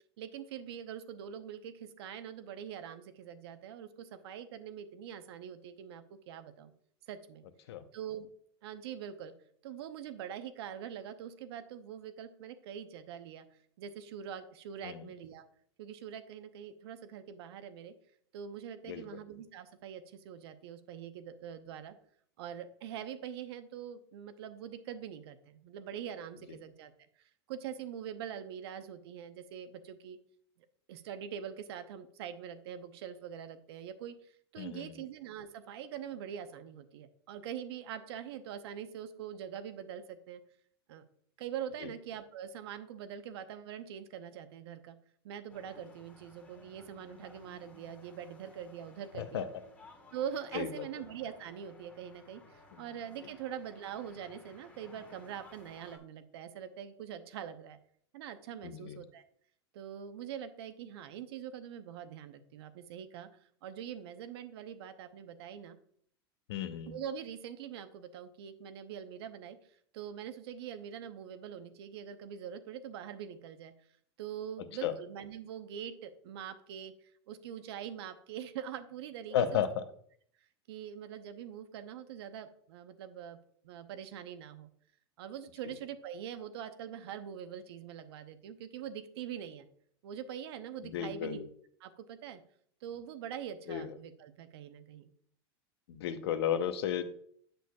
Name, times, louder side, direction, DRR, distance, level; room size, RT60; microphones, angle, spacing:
voice 1, 0.2-6.7 7.1-7.4 7.9-8.3 8.6-9.3 9.6-13.5 13.8-15.4 15.8-17.9 18.3-21.9 22.4-26.9 27.5-30.2 30.9-40.4 40.9-41.0 41.4-45.0 45.2-49.5 50.1-57.8 58.1-59.2 59.7-63.3 63.6-65.8 66.9-69.6 69.9-73.7 74.2-76.9 77.3-79.6 80.7-83.4 83.6-84.7 85.2-89.7 90.0-91.4 91.8-92.4 92.8-95.1, right 9 dB, 75° right, 10 dB, 0.8 m, -43 dB
voice 2, 34.6-35.0 41.8-41.9 49.1-49.4 50.5-50.8 52.7-52.8 58.6-59.0 66.5-67.0 74.8-74.9 79.3-79.7 85.6-85.7 90.8-91.5 93.7-94.0 95.9-97.0, left 9 dB, 80° left, 10 dB, 0.8 m, -34 dB
sound 1, 45.5-56.0, left 2 dB, 10° left, 1.3 m, -58 dB
7.8 x 6.4 x 2.3 m, 0.62 s
supercardioid pair, 120°, 13 cm